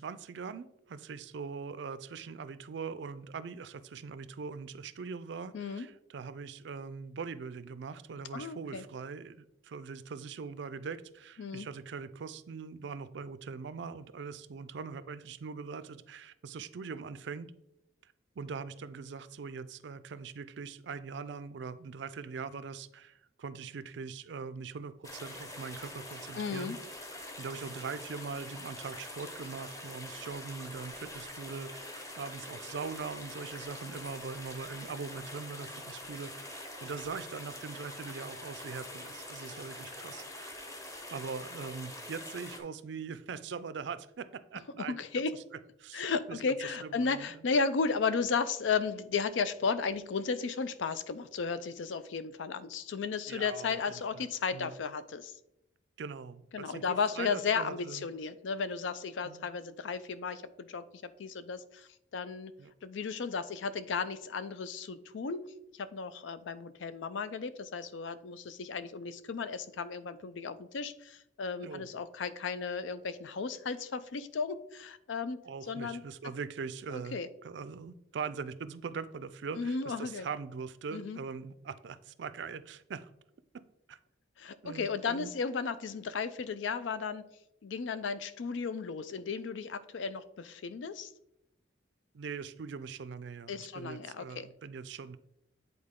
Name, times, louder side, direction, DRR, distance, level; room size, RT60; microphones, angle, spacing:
voice 1, 0.0-17.5 18.0-26.8 27.4-40.6 41.1-45.0 45.3-45.4 45.8-47.4 53.3-54.3 54.5-54.7 56.0-58.0 59.2-59.4 62.6-62.7 71.6-71.9 75.4-83.1 83.9-84.0 84.6-85.3 92.1-95.2, right 5 dB, 70° right, 14 dB, 0.4 m, -42 dB
voice 2, 5.5-5.9 8.3-8.8 11.4-11.7 26.4-26.8 44.9-45.3 45.9-55.3 56.5-61.9 62.1-62.5 62.8-75.4 75.7-76.0 76.9-77.3 79.6-80.3 80.9-81.2 84.4-87.2 87.6-91.1 93.5-94.5, left 5 dB, 85° left, 14 dB, 0.5 m, -34 dB
sound 1, 25.0-42.6, left 1 dB, 20° left, 0.8 m, -45 dB
8.7 x 4.0 x 3.6 m, 0.84 s
head